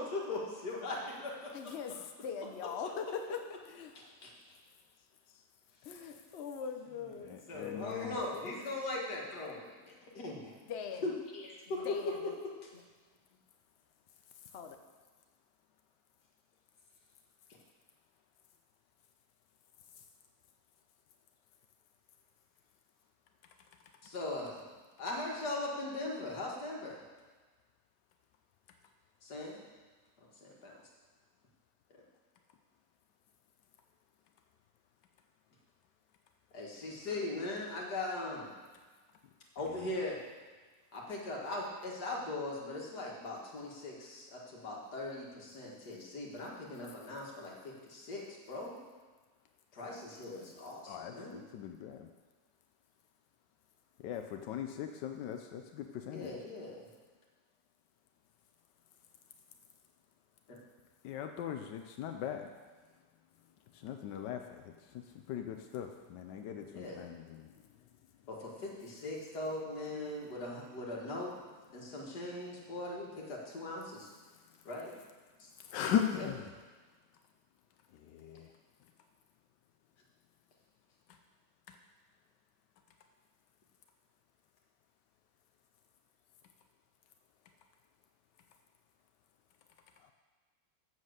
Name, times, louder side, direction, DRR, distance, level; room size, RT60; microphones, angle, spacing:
voice 1, 0.0-1.7 4.0-4.3 7.5-10.5 11.0-12.5 24.0-24.6 25.0-27.0 29.2-29.6 30.2-30.8 36.5-38.5 39.6-40.2 40.9-48.8 49.7-51.4 56.1-56.9 60.5-60.6 66.7-67.1 68.3-71.3 71.7-74.1 74.7-75.0 75.4-75.5 76.1-76.3, left 2 dB, 70° left, -2 dB, 2.3 m, -40 dB
voice 2, 1.5-4.3 5.3-5.4 5.8-7.3 7.6-8.6 10.1-10.2 10.7-11.0 11.7-12.3 14.5-14.7, left 6 dB, 55° left, 5 dB, 0.8 m, -42 dB
voice 3, 7.3-8.2 50.9-52.1 54.0-56.4 61.0-62.5 63.8-64.4 65.3-67.5 75.7-76.4 78.1-78.5, left 9 dB, 90° left, 5 dB, 1.3 m, -38 dB
8.0 x 7.4 x 6.4 m, 1.4 s
omnidirectional pair, 1.8 m